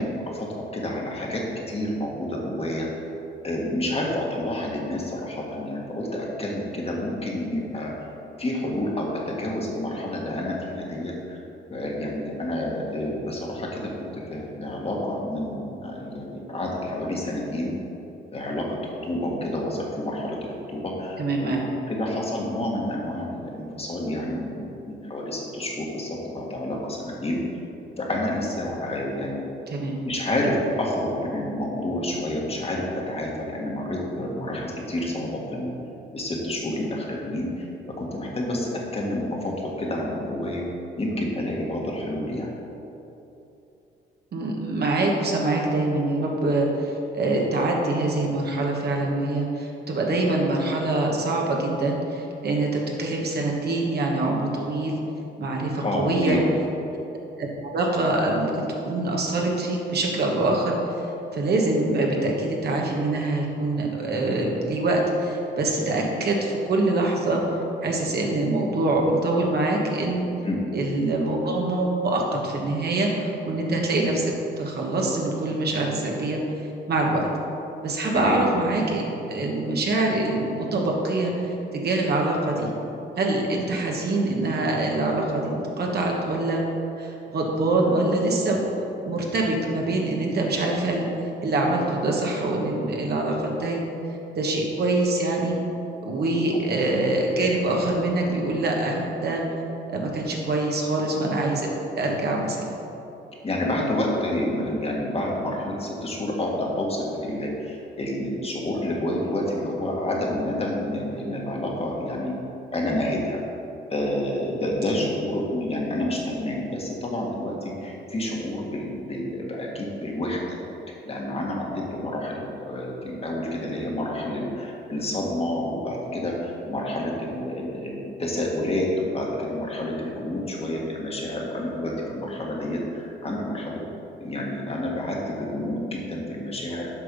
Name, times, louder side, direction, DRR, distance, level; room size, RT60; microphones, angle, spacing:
voice 1, 0.0-2.9 3.4-7.9 8.4-11.4 11.7-17.7 18.3-27.4 28.0-29.4 30.0-35.7 36.1-37.7 38.0-40.6 41.0-42.5 55.8-56.4 70.4-70.6 78.1-78.4 96.5-96.6 103.4-112.3 112.7-113.4 113.9-120.6 121.0-133.8 134.2-136.9, left 1 dB, 30° left, -2 dB, 1.6 m, -29 dB
voice 2, 21.2-21.6 29.7-30.0 44.3-55.0 55.4-56.4 57.4-57.5 57.7-67.4 67.8-70.3 70.7-76.4 76.9-77.3 77.8-82.7 83.2-86.6 87.0-88.6 89.0-91.0 91.4-93.8 94.3-95.5 96.0-99.4 99.9-101.7 102.0-102.7, right 2 dB, 55° right, -1 dB, 1.4 m, -24 dB
7.8 x 5.5 x 5.3 m, 3.0 s
cardioid pair, 90°, 20 cm